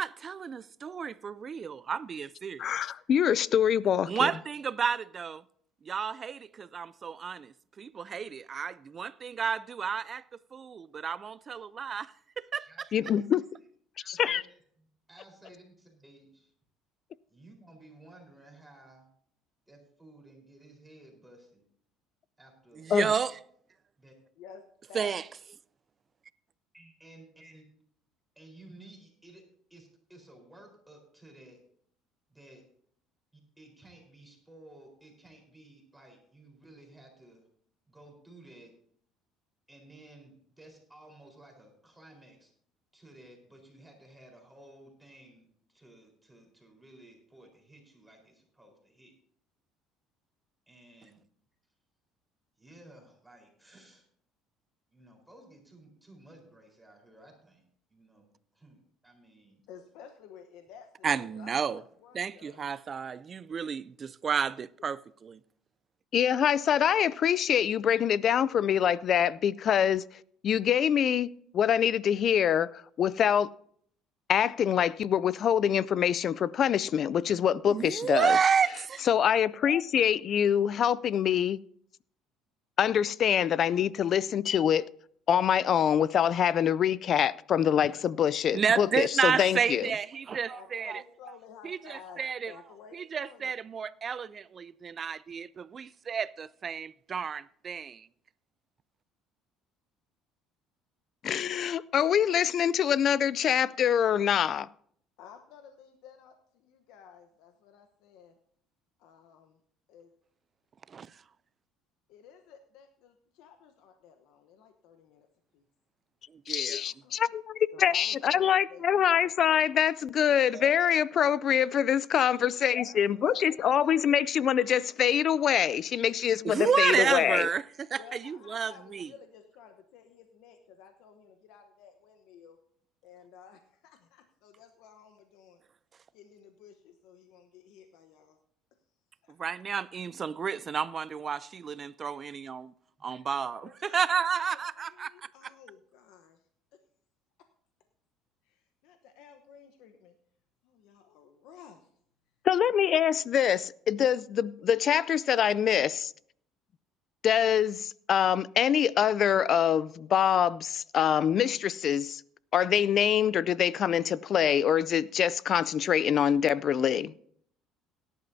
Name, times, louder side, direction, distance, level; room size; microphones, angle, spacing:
voice 1, 0.0-2.8 4.1-5.4 5.8-10.2 10.5-12.9 22.8-23.4 24.9-25.3 61.0-61.8 62.1-65.4 77.7-79.1 88.5-91.0 91.6-92.5 92.9-98.1 110.9-111.1 116.3-116.8 120.5-120.9 126.4-129.1 139.4-142.7 143.0-145.1, right 6 dB, 35° right, 0.4 m, -31 dB
voice 2, 2.6-4.3 12.9-13.4 14.1-14.4 22.9-23.1 66.1-70.1 70.4-73.5 74.3-78.4 79.1-81.6 82.8-84.9 85.3-89.9 101.2-104.7 116.5-127.5 152.4-156.1 157.2-162.2 162.5-167.1, left 9 dB, 45° left, 0.4 m, -25 dB
voice 3, 12.7-13.4 14.0-16.5 17.3-19.1 19.7-21.6 22.4-22.9 24.0-24.1 26.7-27.7 28.4-29.4 29.7-31.6 32.3-32.6 33.3-37.5 37.9-38.7 39.7-42.5 42.9-49.1 50.7-51.2 52.6-54.1 54.9-57.6 57.9-58.3 58.5-59.6 143.1-143.2, right 1 dB, 5° right, 4.2 m, -55 dB
voice 4, 59.7-62.6 90.5-92.2 92.5-93.5 105.2-108.4 109.0-109.6 109.9-110.1 112.1-115.3 115.5-115.6 117.0-117.3 117.7-119.8 122.8-124.2 128.0-132.6 133.0-135.6 136.1-138.4 139.2-139.3 143.3-144.0 144.3-146.4 148.4-150.1 150.6-151.9, left 7 dB, 80° left, 1.0 m, -53 dB
17.5 x 11.0 x 2.7 m
cardioid pair, 120°, 0 cm